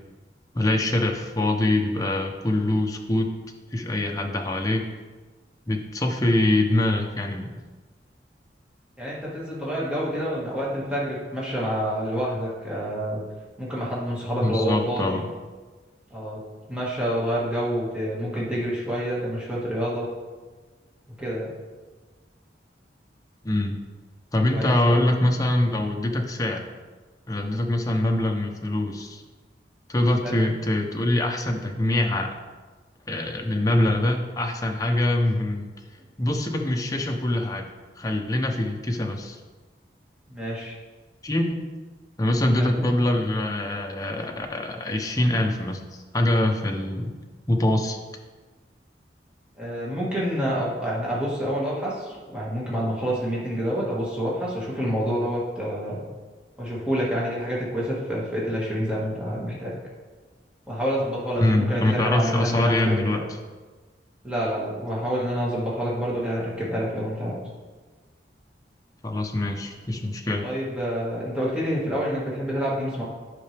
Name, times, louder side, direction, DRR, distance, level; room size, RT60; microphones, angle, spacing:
voice 1, 0.5-3.3 3.7-4.8 5.7-7.5 14.4-15.2 23.4-23.8 24.3-26.6 27.3-29.2 29.9-32.3 33.1-35.7 36.2-37.7 38.0-39.4 41.2-41.6 42.2-47.1 47.5-48.0 61.4-63.2 69.0-70.5, left 1 dB, 20° left, 2 dB, 0.7 m, -24 dB
voice 2, 9.0-13.2 13.6-15.2 16.1-16.4 16.7-20.1 21.2-21.6 24.5-25.1 30.2-30.4 40.3-40.8 42.6-42.8 49.6-56.0 56.6-59.8 60.7-63.2 64.2-67.4 70.4-73.0, equal, 5° right, -7 dB, 1.7 m, -28 dB
9.8 x 5.7 x 3.4 m, 1.4 s
head